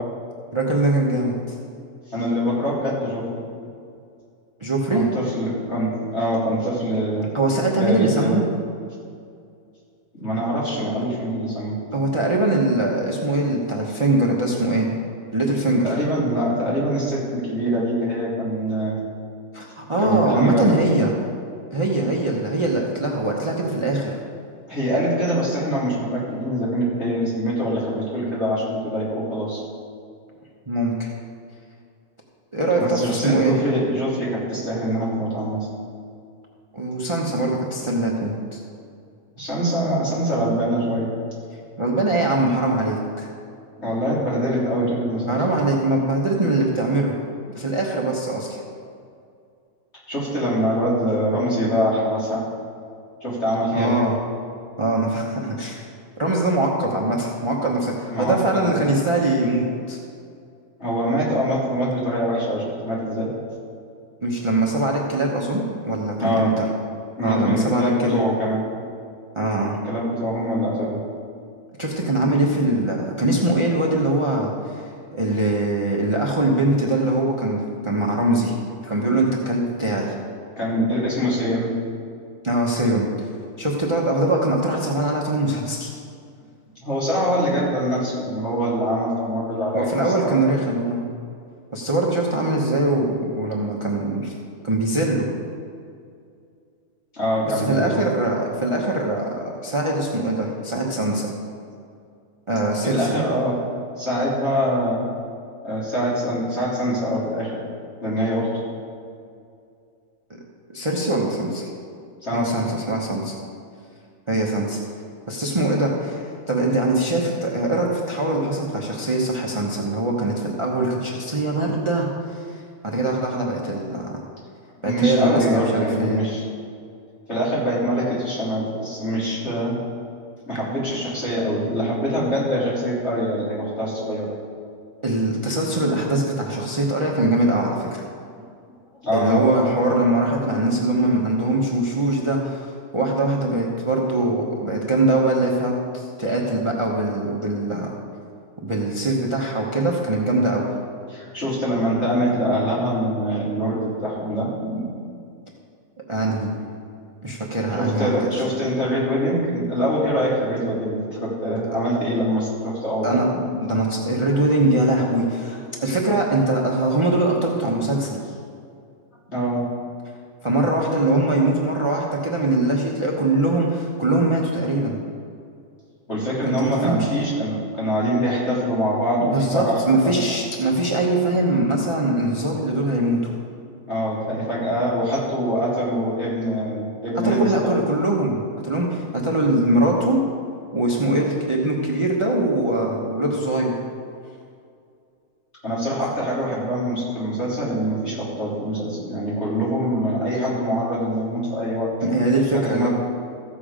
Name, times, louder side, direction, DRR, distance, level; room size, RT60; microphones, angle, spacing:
voice 1, 0.5-1.3 4.6-5.0 7.3-8.4 11.9-14.9 15.3-15.9 19.5-21.2 21.7-24.1 30.7-31.1 32.5-33.6 36.7-38.6 41.8-43.3 45.3-47.1 47.5-48.6 53.7-54.1 54.8-55.8 56.2-60.0 64.2-66.7 67.2-68.3 69.4-69.8 71.8-78.5 78.8-80.1 82.4-83.3 83.6-85.9 89.7-91.1 91.7-94.3 94.6-95.3 97.5-99.3 99.6-101.3 102.5-103.1 110.7-111.7 112.3-113.3 114.3-114.8 115.3-122.1 122.3-122.4 122.8-124.2 124.8-126.2 135.0-138.0 139.1-147.9 148.6-150.7 156.1-156.5 157.2-158.3 163.0-168.2 170.4-175.0 176.5-177.1 179.2-183.3 187.2-190.2 190.7-193.7 202.0-202.9, right 2 dB, 25° right, -2 dB, 0.9 m, -22 dB
voice 2, 2.1-3.4 4.9-7.3 7.8-8.4 10.1-11.8 15.8-19.0 20.0-20.7 20.9-21.1 24.7-29.6 32.7-35.7 39.4-41.1 43.8-45.4 50.1-52.4 53.2-54.0 58.1-58.8 60.8-63.3 66.2-66.5 67.2-68.6 69.8-71.0 80.6-81.7 86.8-90.4 97.1-98.0 102.8-103.6 104.0-105.0 105.6-107.6 108.0-108.5 112.2-112.5 124.8-126.4 127.3-129.8 130.5-134.3 139.0-139.4 146.3-146.4 151.1-155.0 157.8-163.2 169.3-169.7 176.1-180.2 183.9-187.8 195.6-201.9 202.5-202.9, equal, 45° left, -7 dB, 3.7 m, -24 dB
14.5 x 7.2 x 5.0 m, 2.4 s
omnidirectional pair, 1.6 m